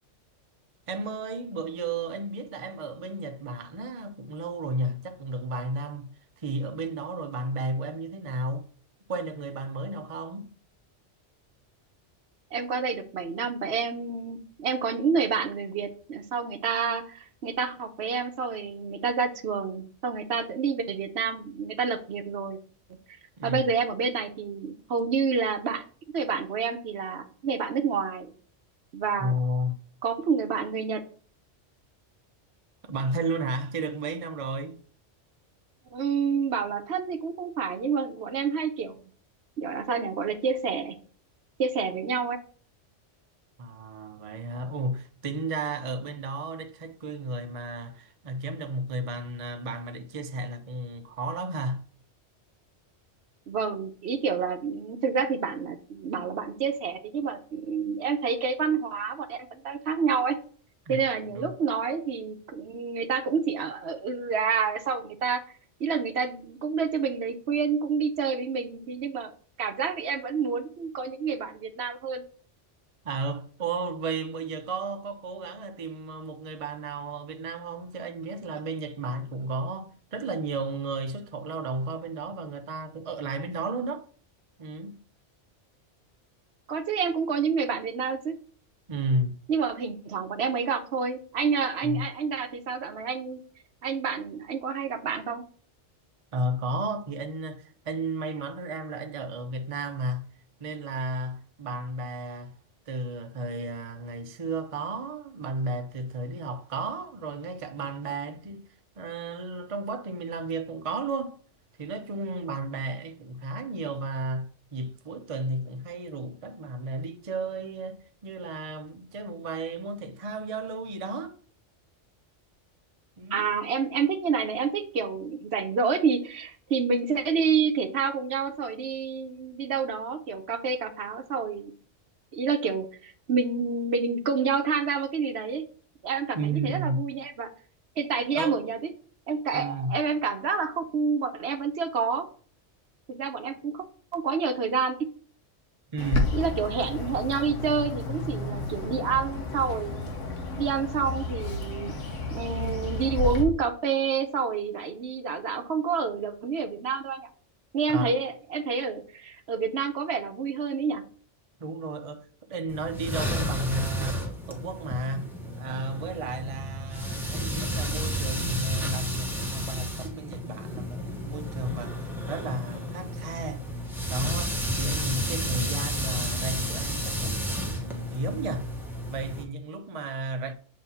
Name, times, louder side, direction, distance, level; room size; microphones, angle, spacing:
voice 1, 0.9-6.1 6.4-8.6 9.1-10.5 23.4-23.7 29.2-29.8 32.8-34.8 43.6-51.9 60.9-61.0 61.3-61.5 73.0-84.1 84.6-85.0 88.9-89.4 91.8-92.1 96.3-100.3 100.6-102.5 102.9-108.7 109.0-111.4 111.8-121.4 123.2-123.5 136.3-137.1 138.3-138.7 139.5-140.0 145.9-146.4 157.9-158.1 161.6-173.7 174.1-178.7 179.1-180.5, right 2 dB, 40° right, 0.5 m, -33 dB
voice 2, 12.5-22.6 23.4-25.8 26.1-28.3 28.9-29.3 30.0-31.0 35.9-39.0 39.6-41.0 41.6-42.4 53.5-60.3 60.9-65.4 65.8-69.3 69.6-72.2 86.7-88.4 89.5-93.4 93.8-95.4 123.3-131.7 132.3-135.7 136.0-137.5 138.0-138.9 139.3-142.3 143.1-143.8 144.1-145.1 146.3-150.0 150.6-151.9 152.3-157.3 157.7-161.0, right 5 dB, 65° right, 1.0 m, -28 dB
Bird, 146.0-153.4, left 2 dB, 90° left, 1.4 m, -31 dB
sound 1, 162.7-179.4, equal, ahead, 1.1 m, -32 dB
7.6 x 2.8 x 5.5 m
omnidirectional pair, 1.2 m